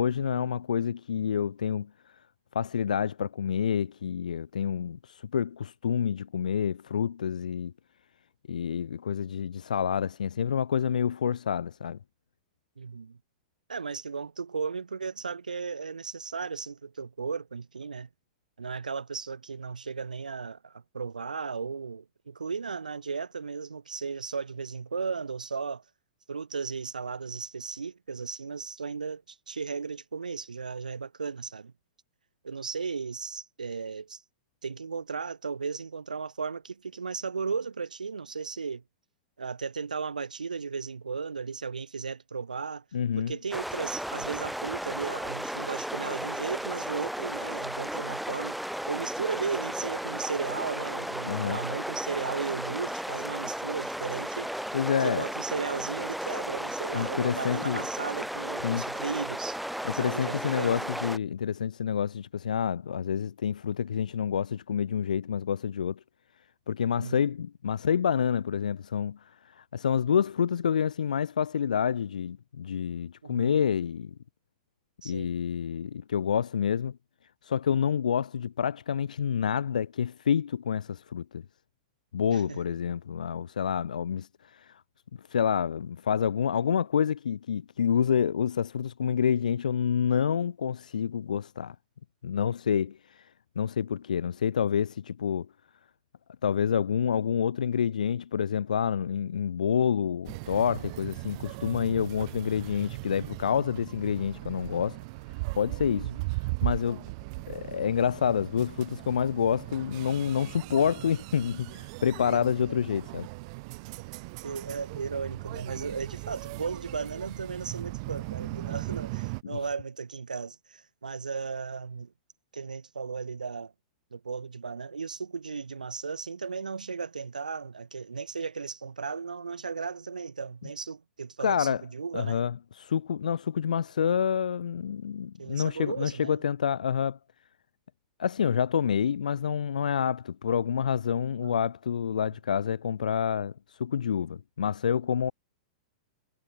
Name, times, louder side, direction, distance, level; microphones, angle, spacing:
voice 1, 0.0-2.2 2.5-7.7 8.5-12.0 42.9-43.4 51.3-51.6 54.7-55.3 56.9-57.8 58.6-58.9 59.8-66.0 66.7-74.1 75.0-76.9 77.4-81.4 82.1-84.8 85.3-91.8 92.2-93.3 93.6-95.5 96.4-105.0 105.5-107.1 107.5-113.3 119.4-119.6 131.4-131.8 132.1-137.2 138.2-145.3, left 8 dB, 75° left, 0.6 m, -28 dB
voice 2, 12.8-13.2 13.7-18.1 18.6-25.8 26.3-31.7 32.4-34.2 34.6-38.8 39.4-42.8 43.2-48.6 48.9-54.6 55.0-59.6 59.9-60.9 66.9-67.2 73.2-73.6 75.0-75.3 82.3-82.8 105.9-106.2 112.3-112.8 114.4-122.1 122.5-123.7 124.1-132.4 135.4-136.4 141.4-141.5, right 5 dB, 85° right, 1.0 m, -35 dB
sound 1, 43.5-61.2, equal, ahead, 3.0 m, -34 dB
sound 2, 100.2-119.4, right 27 dB, 45° right, 3.1 m, -38 dB
figure-of-eight pair, 105°, 4 cm